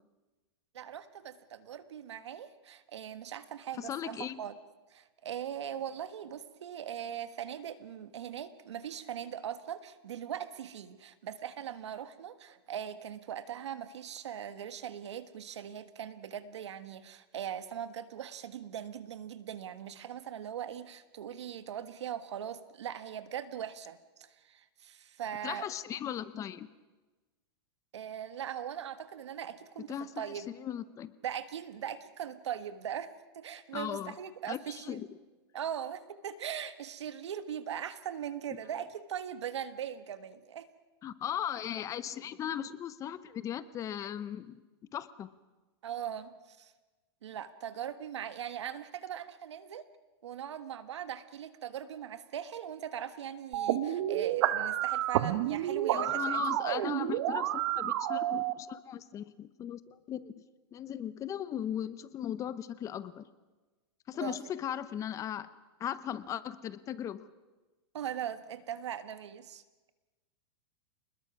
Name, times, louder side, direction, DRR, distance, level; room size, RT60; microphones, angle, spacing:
voice 1, 0.7-4.6 4.9-25.7 27.9-30.5 31.2-35.0 35.5-40.7 45.8-46.7 47.2-49.9 50.2-56.9 64.2-64.4 67.9-69.6, right 9 dB, 90° right, 12 dB, 1.5 m, -40 dB
voice 2, 3.8-4.4 25.4-26.7 29.9-31.1 33.7-34.1 34.5-34.6 34.9-35.1 41.0-44.6 44.9-45.3 55.9-60.3 60.7-63.3 64.1-65.5 65.8-67.3, left 10 dB, 20° left, 15 dB, 0.8 m, -37 dB
sound 1, 53.5-58.5, right 13 dB, 55° right, 1.2 m, -30 dB
29.0 x 20.5 x 6.0 m, 1.2 s
supercardioid pair, 145°, 14 cm